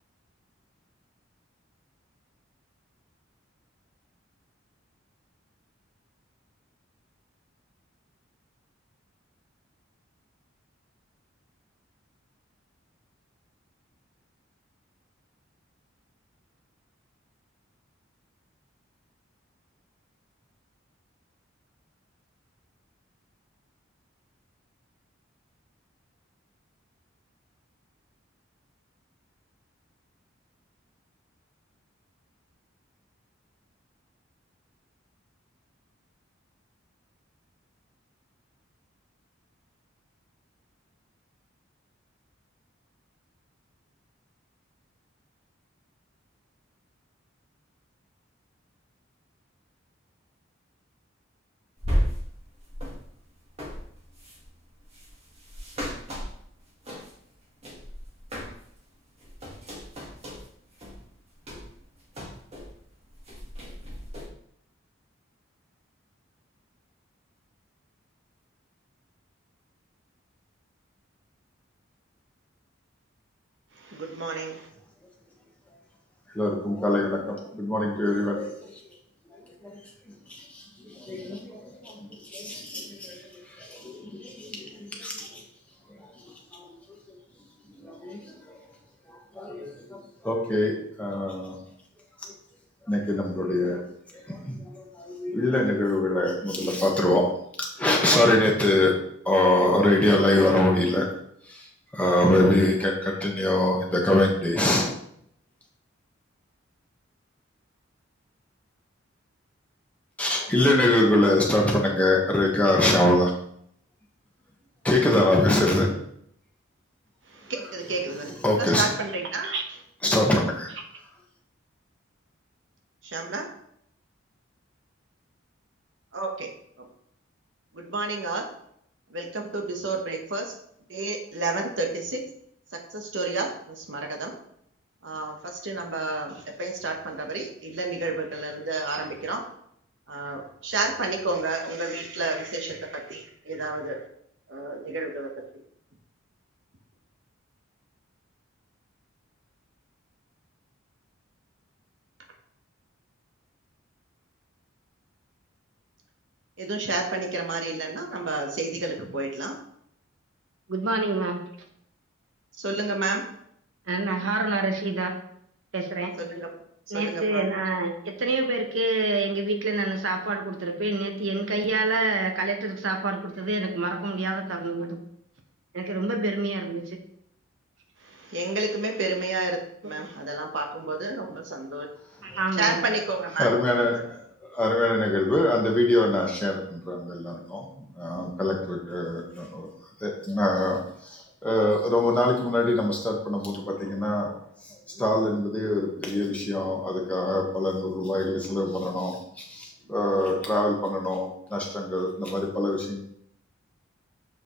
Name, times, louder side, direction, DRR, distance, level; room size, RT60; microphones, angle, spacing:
sound 1, 51.8-57.3 57.6-58.8 59.1-62.8 63.0-64.3, equal, 30° right, 1.8 m, -34 dB
voice 1, 73.7-74.7 117.3-118.3 118.6-119.8 123.0-123.5 126.1-126.5 126.8-126.9 127.7-128.5 129.1-130.5 130.9-132.2 132.7-134.4 135.0-139.4 140.1-144.0 144.5-145.3 156.6-159.6 162.6-163.2 166.2-166.5 166.9-167.4 178.0-179.6 179.8-181.9 182.2-183.6 183.9-184.1, right 3 dB, 65° right, 3 dB, 1.2 m, -30 dB
voice 2, 76.3-78.7 80.5-80.6 80.9-83.2 83.6-85.4 87.8-88.3 89.1-91.6 92.9-93.8 94.3-97.2 97.8-98.9 99.2-101.1 101.5-101.6 101.9-104.9 110.2-113.3 114.8-115.9 118.4-118.8 120.0-120.7 183.4-184.2 184.5-187.7 188.0-189.7 190.0-190.8 191.1-194.3 195.0-199.1 199.5-203.0, left 1 dB, 5° left, -2 dB, 1.3 m, -24 dB
voice 3, 160.7-161.4 163.9-165.1 165.7-166.1 166.9-175.0 175.7-177.0 182.4-182.8 193.8-193.9 194.2-194.3, right 2 dB, 90° right, 4 dB, 1.0 m, -27 dB
7.1 x 6.1 x 3.1 m, 0.69 s
head